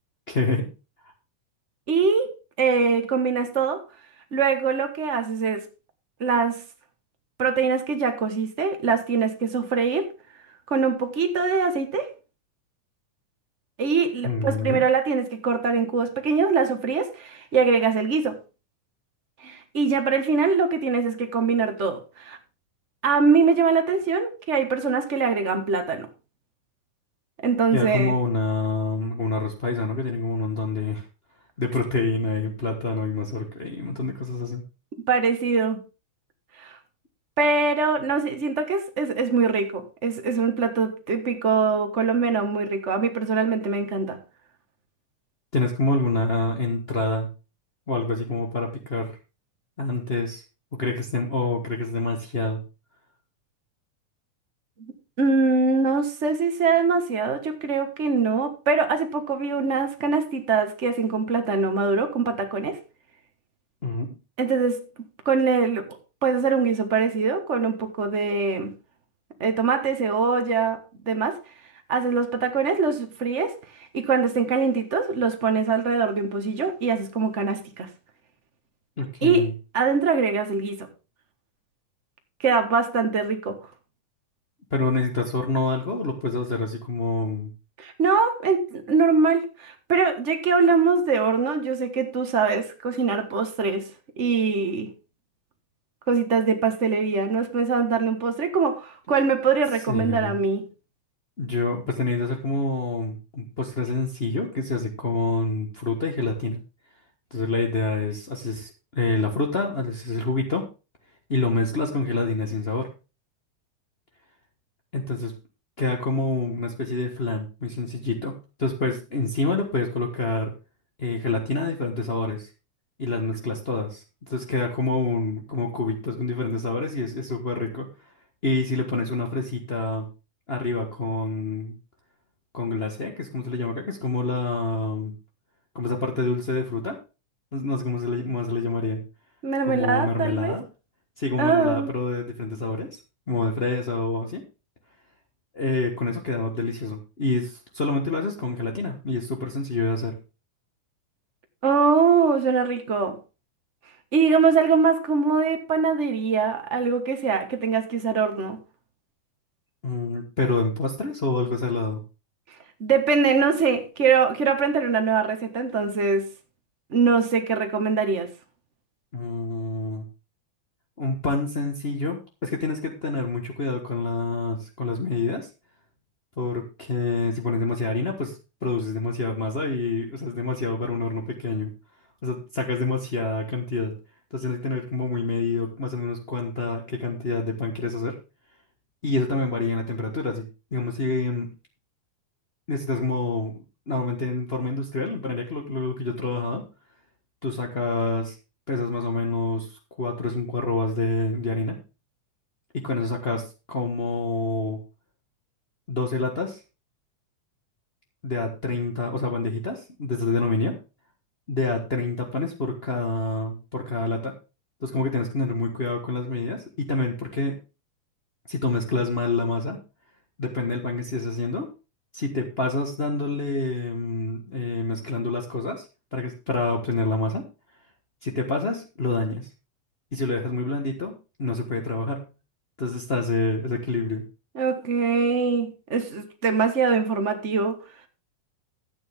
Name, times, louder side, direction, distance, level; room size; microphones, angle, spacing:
voice 1, 0.3-0.7 1.0-1.1 14.2-14.8 27.7-31.1 31.6-34.6 45.5-47.3 47.9-49.1 49.8-50.4 50.7-52.6 63.8-64.1 79.0-79.5 84.7-87.5 99.9-100.4 101.4-106.6 107.3-110.6 111.3-112.9 114.9-115.3 115.8-120.5 121.0-122.5 123.0-127.9 128.4-130.1 130.5-131.8 132.5-135.1 135.7-137.0 137.5-139.0 139.6-140.6 141.2-143.0 143.3-144.4 145.5-150.2 159.8-162.0 169.1-170.0 171.0-175.5 176.4-181.7 182.2-183.9 184.3-188.2 189.0-191.5 192.7-193.6 193.9-196.6 197.4-198.3 198.7-201.8 202.7-204.8 205.9-206.6 208.2-210.8 211.5-214.3 214.8-217.5 218.5-219.8 220.4-221.7 222.1-225.9 226.1-227.5 228.2-229.5 230.1-231.1 231.4-232.3 232.8-234.2, left 3 dB, 60° left, 0.6 m, -27 dB
voice 2, 1.9-2.3 2.6-3.8 4.3-5.6 6.2-6.6 7.4-10.1 10.7-12.1 13.8-18.4 19.4-22.4 23.0-26.1 27.4-28.1 35.1-35.8 36.6-36.7 37.4-44.2 55.2-62.8 64.4-64.8 65.2-65.8 66.2-68.7 69.4-70.8 71.1-71.4 71.9-73.6 73.9-77.9 79.2-79.5 79.7-80.8 82.4-83.6 87.8-93.9 94.2-94.9 96.1-100.6 139.4-140.6 141.4-141.9 151.6-153.2 154.1-158.6 162.8-166.3 166.9-168.3 234.5-237.8, right 5 dB, 50° right, 0.8 m, -23 dB
12.0 x 9.1 x 3.5 m
omnidirectional pair, 3.6 m